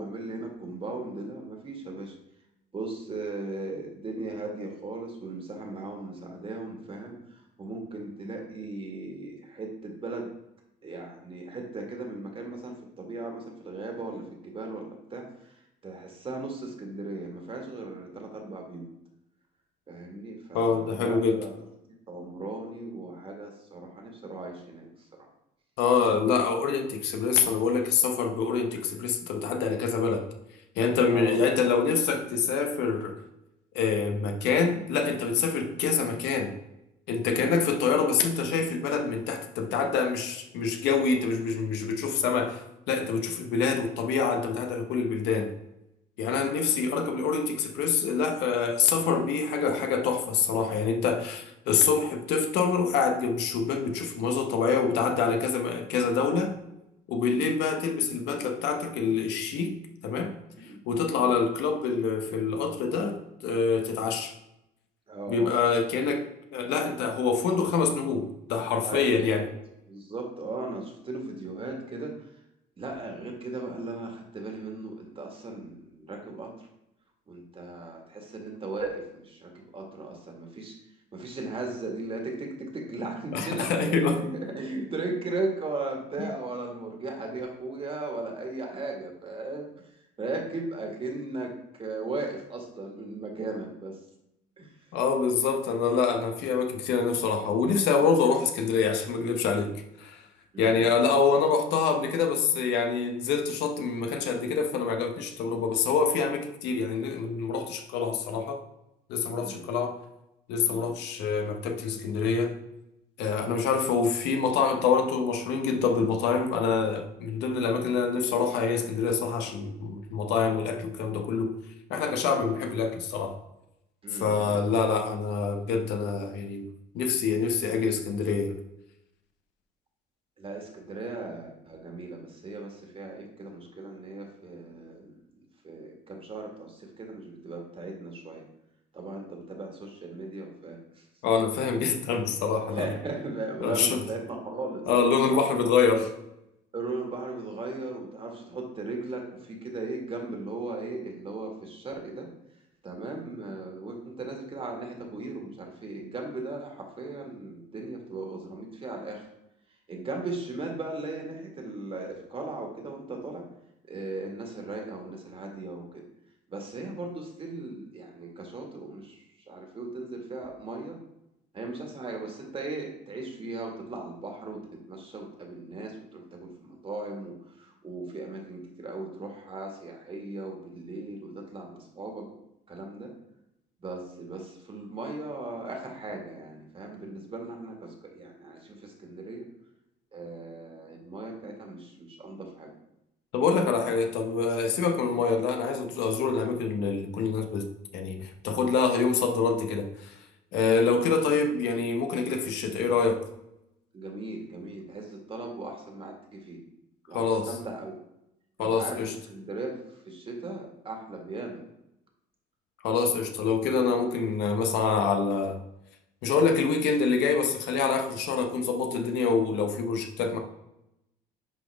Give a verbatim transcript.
عامل لي هنا كومباوند. لا مفيش يا باشا. بص، آه، الدنيا هادية خالص والمساحة معاهم مساعداهم، فاهم؟ وممكن تلاقي حتة بلد، يعني حتة كده من المكان، مثلا في الطبيعة، مثلا في الغابة ولا في الجبال ولا بتاع، تحسها نص اسكندرية، ما فيهاش غير تلات أربع بيوت. فاهمني؟ اه ده حلو فبلد جدا. بقى تخطيط عمراني وحاجة، الصراحة نفسي أروح أعيش هناك الصراحة. اه لا، اورينت اكسبريس، انا بقول لك السفر باورينت اكسبريس انت بتعدي على كذا بلد. يعني انت من... يعني اه. انت لو نفسك تسافر آه، مكان، لا انت بتسافر كذا مكان. انت كأنك في الطيارة بس انت شايف البلد من تحت، انت بتعدي مش مش جوي، انت مش مش, مش بتشوف سماء، لا انت بتشوف البلاد والطبيعة، انت بتعدي على كل البلدان. يعني انا نفسي اركب الاورينت اكسبريس، لا آه، السفر بيه حاجة حاجة تحفة الصراحة. يعني انت الصبح بتفطر وقاعد جنب الشباك بتشوف المناظر الطبيعية وبتعدي على كذا كذا دولة، وبالليل بقى تلبس البدلة بتاعتك ال- الشيك تمام، وتطلع على الكلاب اللي في القطر ده آه، تتعشى. اه. بيبقى كأنك، لا انت هو فندق خمس نجوم ده حرفيا ايوه يعني. بالظبط. اه انا شفت له فيديوهات كده. لا غير كده بقى، اللي انا خدت بالي منه، انت اصلا راكب قطر، وانت تحس ان انت واقف مش راكب قطر اصلا. مفيش مفيش الهزه دي اللي هي تك تك تك تك اللي عندنا. ايوه. تريك كريك ولا بتاع ولا المرجحه دي يا اخويا ولا اي حاجه، فاهم؟ راكب اكنك واقف اصلا من مكانك بس. اه بالظبط. انا لا انا في اماكن كتير انا نفسي اروحها، ونفسي برضه اروح اسكندريه عشان ما اكذبش عليك. يعني امم. لا هو انا رحتها قبل كده بس يعني نزلت شط ما كانش قد كده، فانا ما عجبتنيش التجربه. بس هو في اماكن كتير يعني، ما رحتش القلعه الصراحه، لسه ما رحتش القلعه، لسه ما رحتش آه، مكتبه الاسكندريه. آه، انا مش عارف، هو في مطاعم طبعا انتوا مشهورين جدا بالمطاعم، انا من ضمن الاماكن اللي انا نفسي اروحها هي اسكندريه صراحه عشان المطاعم والاكل والكلام ده كله. احنا كشعب بنحب الاكل الصراحه. فلا امم. لا انا بجد انا يعني نفسي نفسي اجي اسكندريه. لا اسكندرية جميلة، بس هي بس فيها عيب كده، مشكلة ان هي في في كام شهر بتوع الصيف كده مش بتبقى بتاعتنا شوية. طبعا انت متابع سوشيال ميديا وفاهم. اه انا فاهم جدا الصراحه. لا فاهم مش مش بتاعتنا خالص. اه لون البحر بيتغير. لون البحر بيتغير ومتعرفش تحط رجلك، وفي كده ايه الجنب اللي هو ايه اللي هو في الشرق ده، تمام؟ آه، وانت نازل كده على ناحية ابو قير ومش عارف ايه الجنب ده، حرفيا الدنيا بتبقى بزراميط فيه على الاخر. الجنب الشمال بقى اللي هي ناحية ال- القلعة وكده وانت طالع، آه، الناس الرايقة والناس الهادية وكده. بس هي برضو ستيل يعني كشاطئ ومش عارف ايه، وتنزل فيها مية، هي مش احسن حاجة. بس انت ايه تعيش فيها وتطلع على البحر وتتمشى وتقابل ناس وتروح تاكل في مطاعم و... وفي اماكن كتير قوي تروحها سياحية، وبالليل وتطلع مع اصحابك والكلام ده. بس بس في المية اخر حاجة يعني، فاهم؟ بالنسبة لنا احنا كسك... يعني عايشين في اسكندرية، آه، المايه بتاعتها مش مش انضف حاجه. طب اقول لك على حاجه، طب آه، سيبك من المايه، لا انا عايز ازور الاماكن اللي كل الناس بت يعني بتاخد لها يوم صد رد كده. آه لو كده طيب يعني ممكن اجي لك في الشتاء، ايه رايك؟ جميل جميل، عز الطلب واحسن ميعاد تيجي فيه، خلاص. وهتستمتع قوي. انت خلاص عارف قشطه. اسكندريه في الشتاء احلى بياما. خلاص قشطه، لو كده انا ممكن آه، مثلا على، مش هقول لك الويك اند اللي جاي، بس خليه على اخر الشهر اكون ظبطت الدنيا، ولو في بروجكتات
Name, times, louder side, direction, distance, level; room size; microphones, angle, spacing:
voice 1, 0.0-2.1 2.7-10.3 10.8-18.9 19.9-21.5 22.1-25.3 31.1-31.4 37.2-37.5 46.3-46.8 57.3-57.5 60.6-60.8 61.1-61.3 65.1-65.5 65.8-65.9 68.8-69.5 69.9-72.3 72.8-76.7 77.3-80.7 81.1-89.9 90.2-94.0 94.6-94.9 100.5-100.8 109.4-109.7 110.7-110.9 113.3-113.5 124.0-124.5 130.4-135.2 135.6-138.5 138.9-141.1 142.1-142.2 142.7-144.9 145.2-145.4 145.9-146.0 146.7-152.3 152.8-159.3 159.9-163.5 163.9-166.0 166.5-171.0 171.5-182.4 182.7-183.1 183.8-189.5 190.1-192.7 200.8-201.0 203.9-206.6 207.1-208.0 208.6-211.6, right 2 dB, 30° right, 1.8 m, -37 dB
voice 2, 20.5-21.4 25.8-30.3 30.8-33.2 33.7-36.5 37.1-42.6 42.9-45.5 46.2-56.5 57.1-59.8 60.0-60.3 60.6-64.3 65.3-69.4 83.3-84.2 86.2-86.3 94.9-100.3 100.6-108.6 109.1-110.0 110.5-112.6 113.2-121.6 121.9-123.4 124.2-126.7 126.9-128.6 141.2-142.9 143.6-144.0 144.9-146.1 193.3-200.2 200.5-203.2 207.1-207.5 208.6-209.1 212.8-215.6 216.2-220.4, left 5 dB, 85° left, 1.0 m, -26 dB
10.5 x 4.0 x 3.5 m
cardioid pair, 110°, 17 cm